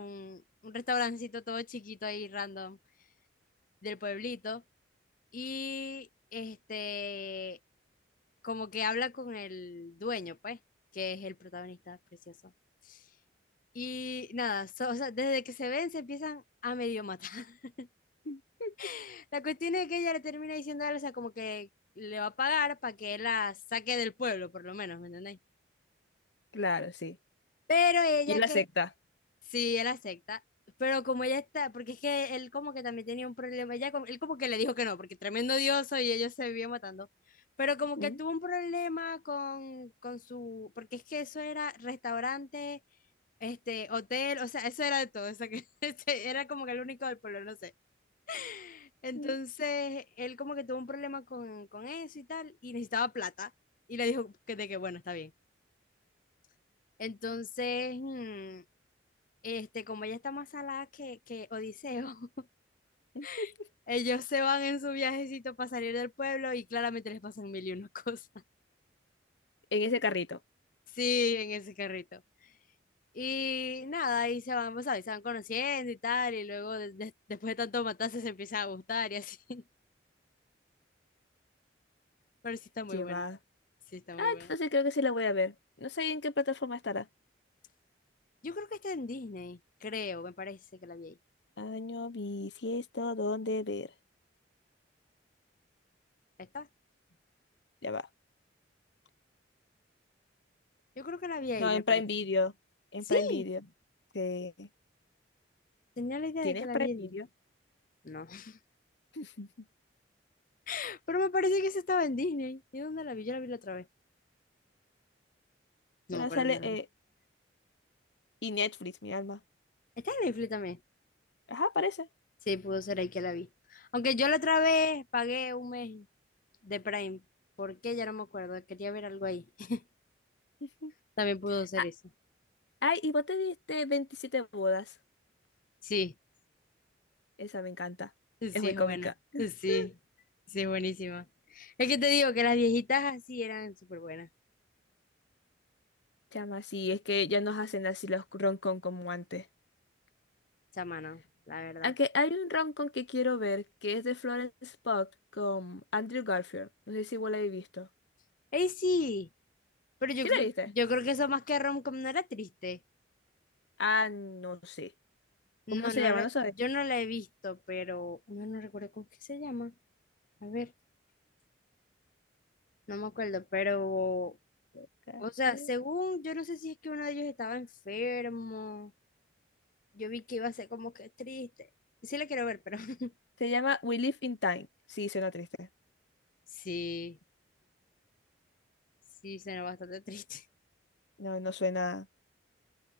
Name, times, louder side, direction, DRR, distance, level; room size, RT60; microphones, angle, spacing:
voice 1, 0.0-2.8 3.8-4.6 5.3-7.6 8.4-10.6 10.9-12.0 12.3-12.4 12.9-13.0 13.7-17.9 18.8-21.7 22.0-25.4 27.7-28.6 29.5-30.4 30.8-37.1 37.6-42.8 43.4-47.7 48.3-53.5 53.9-55.3 57.0-58.6 59.4-62.3 63.2-63.5 63.9-68.2 71.0-72.2 73.1-79.6 82.4-83.3 83.9-84.5 88.4-91.1 96.4-96.7 101.0-101.8 103.1-103.4 106.0-107.2 108.0-108.6 110.7-113.9 116.1-116.8 120.0-120.8 122.5-126.1 126.6-127.2 127.6-129.8 131.2-131.9 135.8-136.1 138.4-139.1 139.4-139.9 140.5-141.3 141.5-144.3 150.8-151.2 151.5-151.9 158.5-159.3 160.0-160.5 160.8-162.8 165.7-166.2 166.6-169.7 170.4-170.7 172.9-174.4 175.2-178.9 180.0-181.5 182.0-183.1 186.6-187.2 189.2-190.4, left 4 dB, 45° left, 0.7 m, -34 dB
voice 2, 18.3-18.9 26.5-27.2 28.3-28.9 38.0-38.2 49.1-49.3 63.1-63.7 69.7-70.4 82.9-83.4 84.2-87.1 91.6-93.9 97.8-98.1 101.6-102.5 102.9-103.6 104.1-104.7 106.4-107.3 109.1-109.5 116.1-116.9 118.4-119.4 121.5-122.1 130.6-130.9 131.8-131.9 132.8-134.9 137.4-138.1 138.5-139.9 146.3-149.4 151.8-157.9 160.2-160.7 163.8-164.9 165.7-166.5 174.7-175.6 183.4-185.7 191.2-192.1, left 3 dB, 70° left, 1.1 m, -32 dB
open air
head